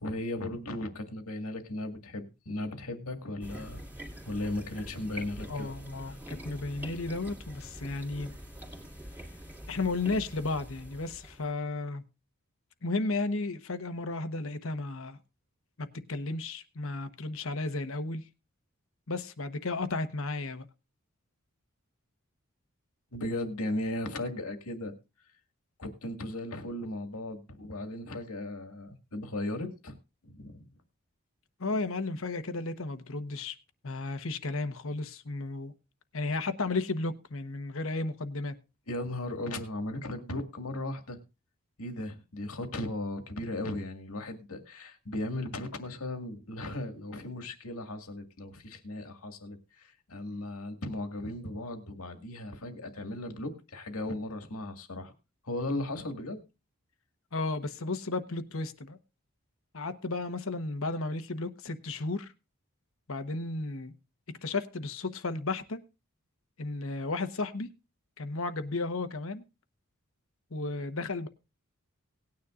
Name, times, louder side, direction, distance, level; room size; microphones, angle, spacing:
voice 1, 0.0-3.8 4.3-6.2 23.1-24.9 25.8-30.0 30.2-30.7 38.9-41.2 41.8-55.1 55.4-56.4, left 1 dB, 80° left, 2.0 m, -36 dB
Water Filter, 3.4-11.5, equal, 10° right, 2.3 m, -45 dB
voice 2, 5.5-8.3 9.7-12.0 12.8-15.2 15.8-18.2 19.1-20.6 31.6-33.5 33.8-35.7 36.1-38.5 57.3-59.0 59.7-62.3 63.1-63.9 64.4-65.8 66.6-67.7 68.2-69.4 70.5-71.3, left 3 dB, 65° left, 1.1 m, -33 dB
19.0 x 9.6 x 2.5 m
head